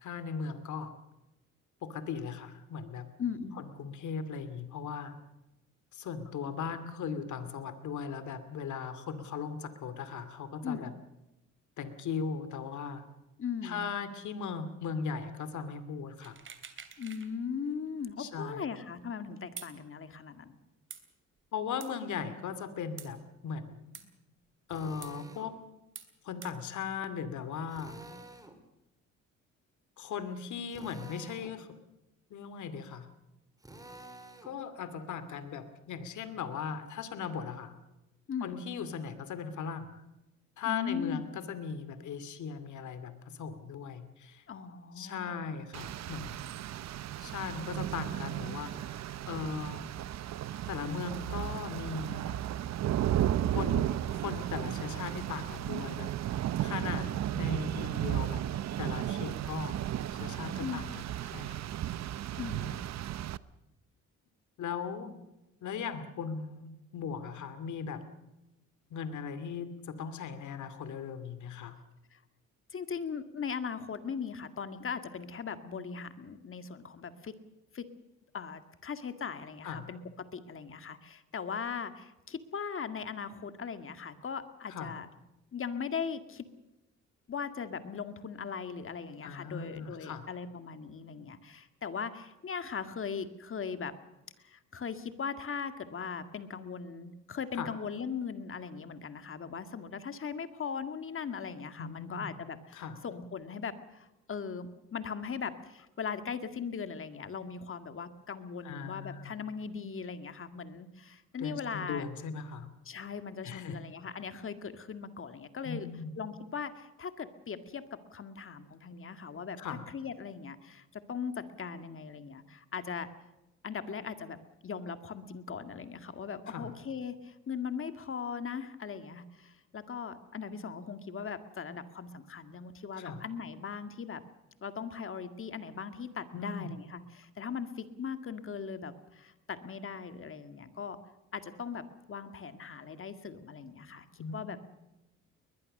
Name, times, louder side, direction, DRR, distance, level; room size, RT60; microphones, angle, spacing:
voice 1, 0.0-0.9 1.8-3.1 3.6-5.2 5.9-10.9 11.8-13.0 13.6-16.4 18.2-18.7 21.5-24.0 24.7-25.6 26.2-28.0 30.0-31.7 32.3-33.1 34.4-37.7 38.4-40.0 40.6-44.4 45.0-46.4 47.2-49.0 49.3-49.8 50.7-52.3 53.5-56.1 56.6-58.5 58.8-59.8 60.1-61.6 64.6-65.1 65.6-68.0 68.9-71.7 79.6-79.9 84.7-84.9 89.2-90.3 97.5-97.7 101.8-102.3 102.7-103.0 108.6-109.3 111.4-112.7 113.4-113.8 115.6-116.1 119.6-119.8 126.5-126.7 133.0-133.2 136.3-136.7 144.2-144.6, left 6 dB, 75° left, 12 dB, 2.5 m, -38 dB
voice 2, 3.2-3.6 10.6-10.9 13.4-13.8 17.0-20.5 38.3-38.6 40.7-41.2 44.5-45.6 60.6-60.9 62.4-62.9 72.1-72.2 72.7-77.3 77.7-77.9 78.3-85.1 85.5-86.5 87.3-93.9 94.4-112.0 112.9-115.9 116.2-123.1 123.6-124.4 124.6-134.2 134.6-141.0 141.3-144.1 144.3-144.6, left 6 dB, 45° left, 10 dB, 2.0 m, -39 dB
sound 1, 16.2-17.3 17.7-17.8 19.6-19.7 20.9-21.0 21.8-21.9 23.0-23.1 23.9-24.1 25.0-25.1 26.0-26.1 26.4-26.5, right 6 dB, 40° right, 3.2 m, -46 dB
Drill, 24.7-25.5 27.7-28.6 30.7-31.6 33.6-34.6, right 1 dB, 10° right, 3.4 m, -50 dB
Rain, 45.7-63.4, right 12 dB, 60° right, 0.8 m, -34 dB
21.5 x 21.0 x 6.6 m, 0.97 s
cardioid pair, 90°, 30 cm